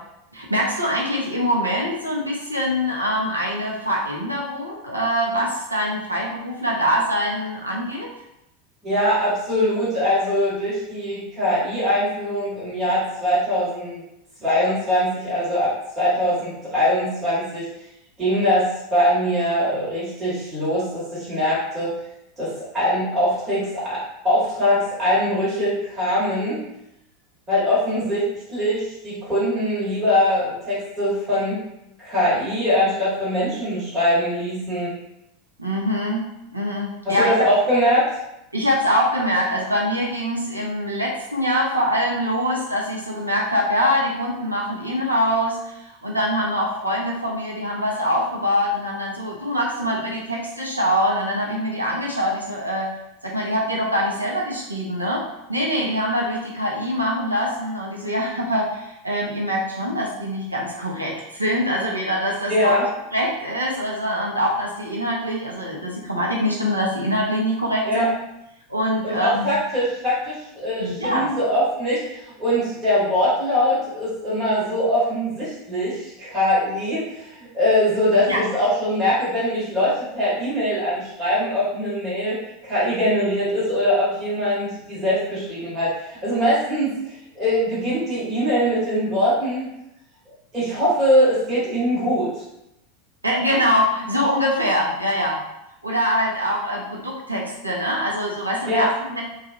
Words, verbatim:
Merkst du eigentlich im Moment so 'n bisschen, ähm, eine Veränderung, äh, was dein Freiberufler-Dasein angeht? Ja, absolut. Also, durch die KI-Einführung im Jahr zweitausendzweiundzwanzig, also ab zweitausenddreiundzwanzig, ging das bei mir richtig los, dass ich merkte, dass einem Aufträgs Auftragseinbrüche kamen, weil offensichtlich die Kunden lieber Texte von KI anstatt von Menschen schreiben ließen. Mhm, mhm. Hast Ja, du ich das habe auch gemerkt? ich habe es auch gemerkt. Also, bei mir ging's im letzten Jahr vor allem los, dass ich so gemerkt habe, ja, die Kunden machen in-house und dann haben auch Freunde von mir, die haben was aufgebaut und haben dann so: „Du, magst du mal über die Texte schauen?“ Und dann habe ich mir die angeschaut. Ich so: „Äh, sag mal, die habt ihr doch gar nicht selber geschrieben, ne?“ „Ne, ne, die haben wir durch die KI machen lassen.“ Und ich so: „Ja, aber, ähm, ihr merkt schon, dass die nicht ganz korrekt sind. Also, weder, dass das Deutsch Ja. korrekt ist oder so und auch, dass die inhaltlich also, dass die Grammatik nicht stimmt und dass die inhaltlich nicht korrekt sind.“ Ja. Und, Und auch ähm faktisch faktisch, äh, stimmen Ja. sie oft nicht und der Wortlaut ist immer so offensichtlich KI, äh, sodass Ja. ich's auch schon merke, wenn mich Leute per E-Mail anschreiben, ob 'ne Mail KI generiert ist oder ob jemand die selbst geschrieben hat. Also, meistens, äh, beginnt die E-Mail mit den Worten: „Ich hoffe, es geht Ihnen gut.“ Äh, genau, so ungefähr, ja, ja. Oder halt auch, äh, Produkttexte, ne? Also, so weißt du, Ja.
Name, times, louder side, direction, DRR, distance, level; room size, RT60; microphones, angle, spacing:
voice 1, 0.3-8.1 35.6-37.3 38.5-52.9 53.2-55.2 55.5-62.8 63.1-68.1 68.7-69.5 70.8-71.3 78.3-78.4 93.2-95.4 95.8-99.2, equal, 85° right, -3 dB, 0.5 m, -24 dB
voice 2, 8.8-14.0 14.4-17.7 18.2-21.9 22.4-26.6 27.5-28.2 28.5-31.6 32.0-34.9 37.0-38.1 62.5-62.9 67.8-68.1 69.0-82.4 82.6-89.7 90.5-92.3 98.6-98.8, equal, 20° right, -9 dB, 1.4 m, -22 dB
2.4 x 2.3 x 2.6 m, 0.85 s
figure-of-eight pair, 85°, 0 cm